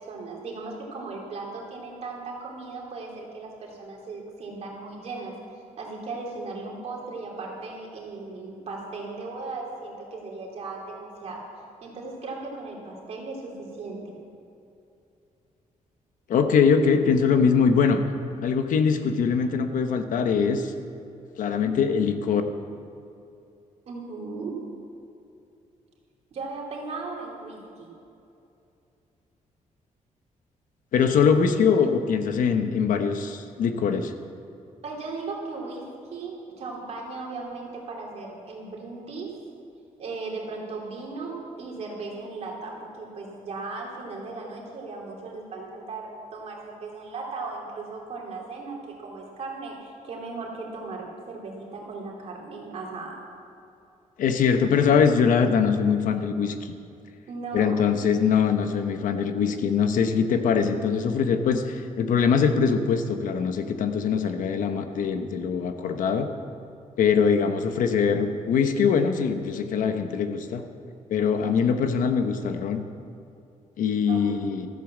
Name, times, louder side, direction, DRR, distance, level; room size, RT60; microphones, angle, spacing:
voice 1, 0.0-11.4 11.8-14.1 23.9-24.6 26.3-27.9 34.8-39.3 40.0-53.2 57.3-57.8 74.1-74.5, right 3 dB, 50° right, -2 dB, 2.9 m, -37 dB
voice 2, 16.3-18.0 18.4-20.7 21.4-22.4 30.9-34.1 54.2-56.7 57.5-66.3 67.0-70.6 71.1-72.8 73.8-74.7, left 6 dB, 80° left, 7 dB, 1.0 m, -22 dB
14.0 x 8.8 x 7.3 m, 2.7 s
wide cardioid pair, 180°, 14 cm